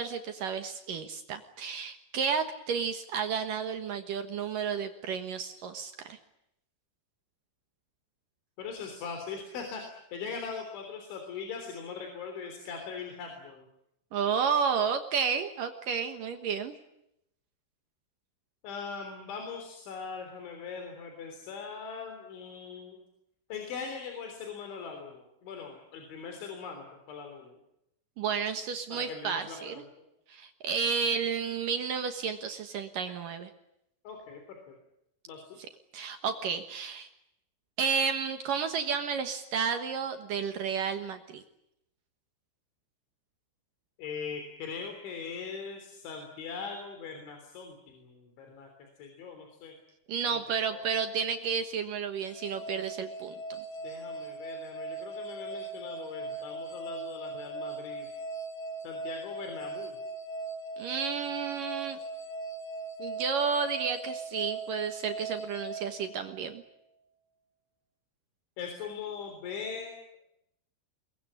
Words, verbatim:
ver si te sabes esta. ¿Qué actriz ha ganado el mayor número de premios Oscar? Pero eso es fácil. Ella ha ganado cuatro estatuillas, si no me recuerdo, y es Katharine Hepburn. Oh, ok, ok, muy bien. Um, vamos a, déjame ver, déjame pensar. ¿En qué año llegó el ser humano a la luna? Bueno, el primer ser humano que fue a la luna. Bueno, esto es muy fácil. En mil novecientos sesenta y nueve. Ok, perfecto. Sí. Ok. Eh, ¿Cómo se llama el estadio del Real Madrid? Eh, creo que es Santiago Bernasonti, ¿verdad? ¿Qué sé yo? No sé. No, pero, pero tiene que decírmelo bien si no pierdes el punto. Déjame ver, déjame. Yo creo que me había mencionado eso. Estábamos hablando de la Real Madrid. Santiago Bernabéu. Mm, yo diría que sí, puede ser que se pronuncie así también. Es como B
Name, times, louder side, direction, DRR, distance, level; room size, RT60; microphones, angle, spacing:
voice 1, 0.0-6.2 14.1-16.7 28.2-29.7 30.3-33.5 35.9-37.1 37.8-41.4 50.1-53.3 60.8-62.0 63.0-66.6, right 6 dB, 70° right, 8 dB, 2.1 m, -31 dB
voice 2, 8.6-13.7 18.6-23.0 23.5-27.6 28.9-29.9 34.1-34.4 34.7-34.8 35.3-35.4 44.0-48.7 49.0-49.7 50.2-50.9 53.8-58.1 58.8-60.0 68.6-70.2, left 5 dB, 65° left, 4 dB, 5.7 m, -41 dB
sound 1, 52.2-66.6, right 2 dB, 35° left, 3.9 m, -39 dB
23.0 x 22.5 x 9.9 m, 0.82 s
omnidirectional pair, 5.9 m